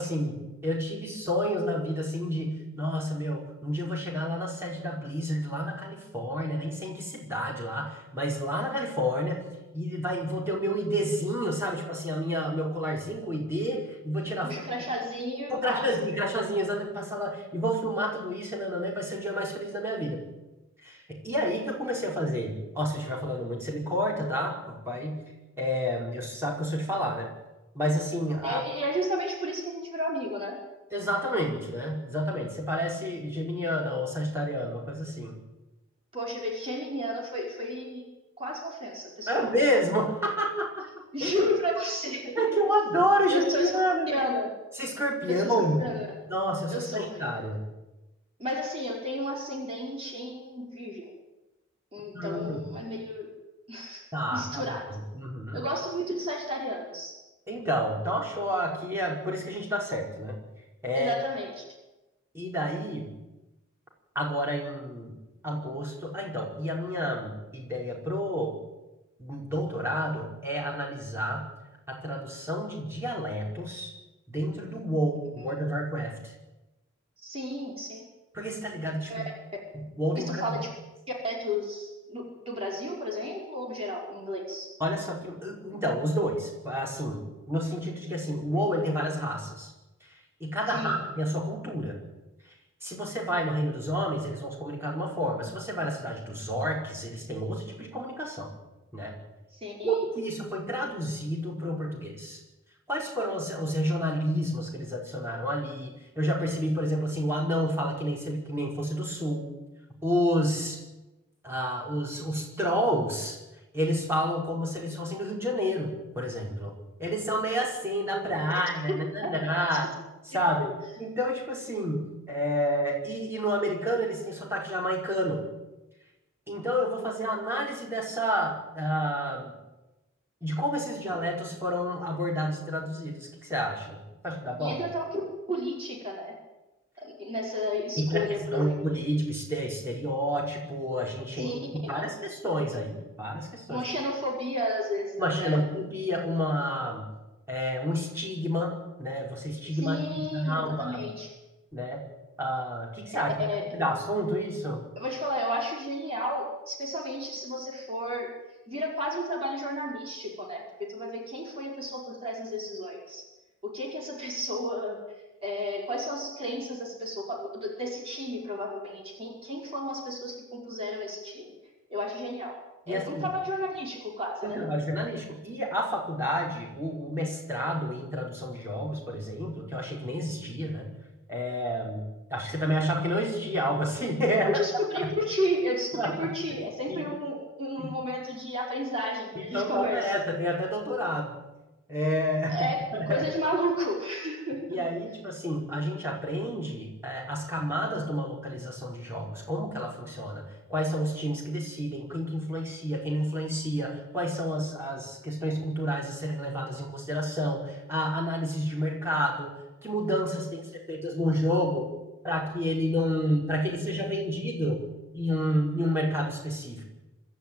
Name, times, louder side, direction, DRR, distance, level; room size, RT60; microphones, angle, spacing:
voice 1, 0.0-9.5 9.7-14.6 15.5-20.2 20.8-25.3 25.6-27.3 27.7-28.6 30.9-35.4 39.3-41.3 42.3-44.1 44.7-45.9 46.3-47.6 52.1-52.8 54.1-54.6 55.1-55.6 57.5-60.4 60.8-61.1 62.3-63.2 64.1-65.1 65.4-68.5 69.2-71.5 71.9-73.9 74.3-76.3 78.3-79.3 79.7-80.6 84.8-89.7 90.4-92.0 92.8-98.5 98.9-99.1 99.8-102.4 102.9-109.5 110.0-110.8 111.4-113.4 113.7-116.7 117.0-119.9 120.2-120.7 121.0-125.5 126.5-129.5 130.4-134.8 138.0-143.8 145.2-147.1 147.5-148.7 149.0-151.1 151.7-152.1 152.4-153.3 153.7-154.8 172.9-173.2 174.4-180.9 181.3-182.0 182.3-184.6 184.9-185.1 186.0-186.6 186.9-187.0 187.8-187.9 189.3-191.4 191.9-193.3 194.7-200.4 200.7-211.9 212.2-214.9 215.1-216.8, equal, 10° right, -1 dB, 4.9 m, -30 dB
voice 2, 14.4-16.1 28.4-30.6 36.1-38.0 38.4-39.5 41.1-42.4 43.3-43.7 44.1-44.5 45.3-46.1 46.7-47.3 48.4-51.1 51.9-53.3 53.7-54.0 54.3-54.9 55.5-57.2 60.9-61.5 77.2-78.1 79.1-79.2 80.1-80.7 81.2-84.7 90.7-91.0 99.5-100.0 119.2-119.3 120.6-120.7 134.6-135.0 135.5-136.3 137.0-138.7 141.4-142.1 143.7-145.6 149.8-151.3 153.1-153.7 154.9-158.3 158.7-163.3 163.6-165.0 165.4-171.5 171.9-172.5 172.9-174.6 184.4-190.1 192.5-192.8 193.1-194.8, equal, 30° right, -1 dB, 5.1 m, -32 dB
26.0 x 13.0 x 9.1 m, 1.0 s
head